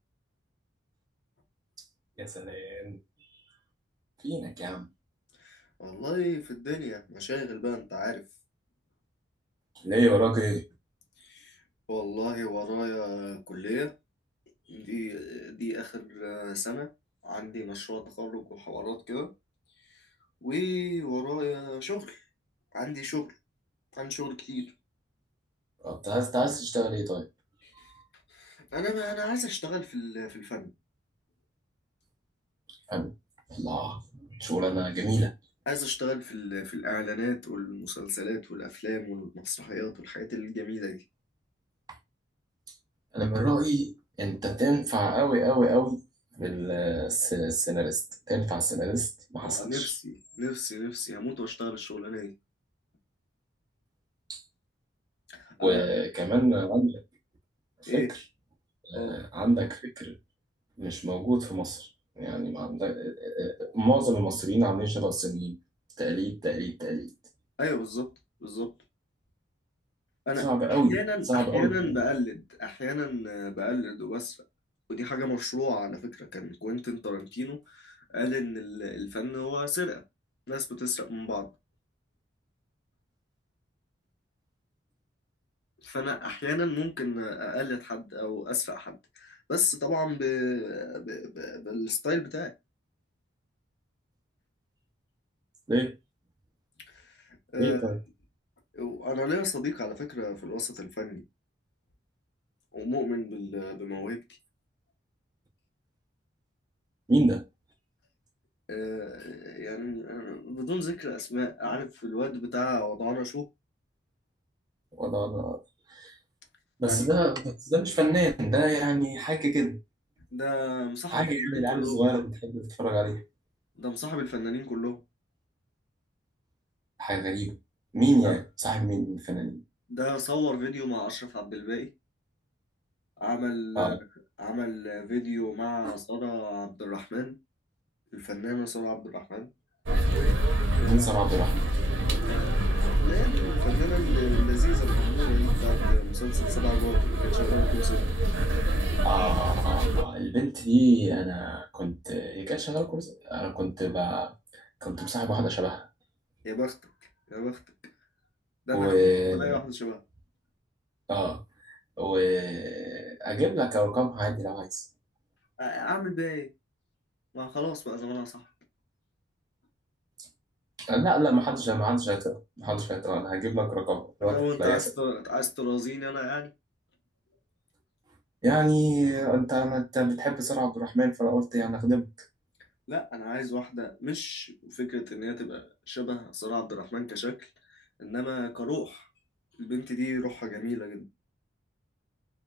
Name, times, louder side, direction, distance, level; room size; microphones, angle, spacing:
voice 1, 2.2-3.0 4.2-4.9 9.8-10.7 25.8-27.3 27.8-28.0 32.9-33.1 33.5-34.0 34.3-35.3 43.1-43.9 44.2-46.0 46.4-48.0 48.3-49.9 54.3-54.4 55.6-57.0 57.8-58.2 58.8-60.2 60.8-61.9 62.2-65.6 66.0-67.1 70.4-71.0 71.3-72.0 95.7-95.9 97.6-98.0 107.1-107.4 115.0-115.6 115.9-116.2 116.8-119.8 121.1-123.2 127.0-127.6 127.9-129.6 133.8-134.0 135.8-135.9 140.8-141.7 149.0-155.9 158.7-159.6 161.1-161.4 161.7-164.9 170.8-174.8 178.4-182.1, right 1 dB, 20° right, 0.3 m, -27 dB
voice 2, 5.4-8.2 11.3-11.5 11.9-13.9 14.7-16.9 17.2-19.3 20.4-22.2 22.7-23.3 23.9-24.7 28.3-30.7 35.7-41.0 49.4-52.3 55.3-55.9 57.9-58.1 58.9-59.2 67.6-68.1 68.4-68.7 70.3-74.4 74.9-80.0 80.5-81.5 85.8-89.0 89.2-92.5 97.5-98.0 98.7-101.2 102.7-104.2 108.7-113.5 116.9-117.1 120.3-122.1 123.8-125.0 128.2-128.4 129.9-131.9 133.2-134.0 134.4-137.3 138.1-139.5 140.8-141.1 142.3-148.1 156.4-156.8 157.3-157.6 158.7-160.0 165.6-166.5 167.3-168.4 174.2-176.5 182.9-187.5 188.0-189.0 189.6-191.0, left 2 dB, 55° left, 0.6 m, -33 dB
sound 1, 139.9-150.0, right 1 dB, 80° right, 0.6 m, -25 dB
2.8 x 2.2 x 2.2 m
head